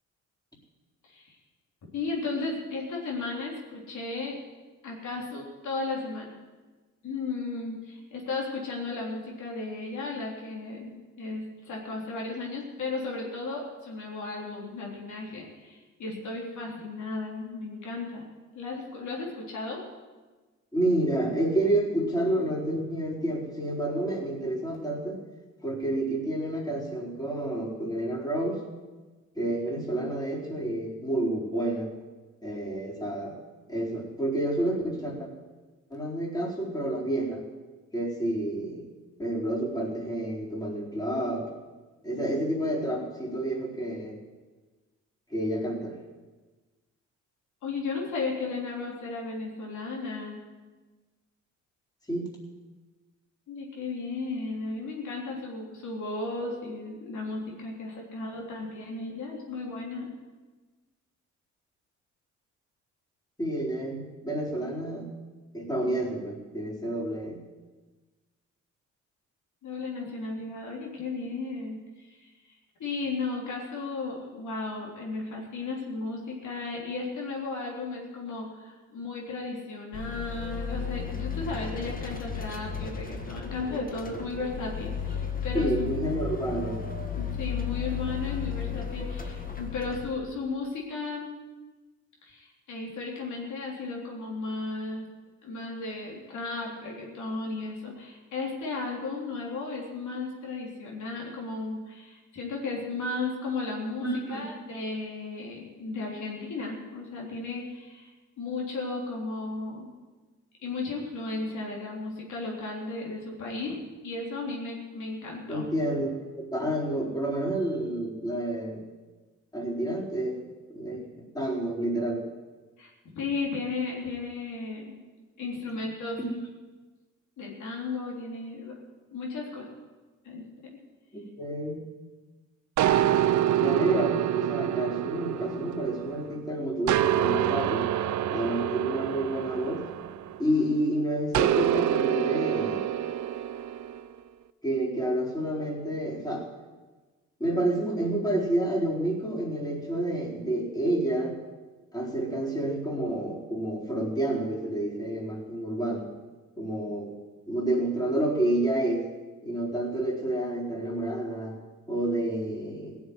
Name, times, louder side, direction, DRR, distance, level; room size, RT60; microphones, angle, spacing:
voice 1, 1.9-4.4 4.8-6.3 7.0-10.9 11.2-18.3 18.5-19.8 47.6-50.4 53.5-60.1 69.6-72.5 72.8-85.7 87.2-91.4 92.2-95.1 95.4-109.9 110.6-113.8 114.0-115.6 122.8-125.0 125.4-126.2 127.4-128.7 129.1-129.7 130.2-130.8, left 3 dB, 75° left, -2 dB, 3.6 m, -35 dB
voice 2, 20.7-25.2 25.6-28.6 29.4-31.9 32.4-33.4 33.7-35.3 35.9-37.4 37.9-38.9 39.2-41.5 42.0-44.2 45.3-46.0 52.1-52.3 63.4-65.1 65.5-67.4 85.5-86.8 104.0-104.4 115.5-116.1 116.4-118.8 119.5-120.4 120.7-122.3 125.6-125.7 126.3-126.4 131.1-131.8 133.6-137.9 138.3-139.9 140.4-142.9 144.6-146.5 147.4-151.3 151.9-156.1 156.6-157.1 157.5-159.1 159.4-161.5 161.9-163.0, right 1 dB, 15° left, -4 dB, 4.3 m, -29 dB
sound 1, 79.9-90.1, left 7 dB, 30° left, 1.8 m, -34 dB
sound 2, 132.8-136.3 136.9-140.6 141.3-144.0, right 11 dB, 70° right, 0.7 m, -27 dB
16.5 x 7.3 x 9.5 m, 1.3 s
cardioid pair, 90°, 30 cm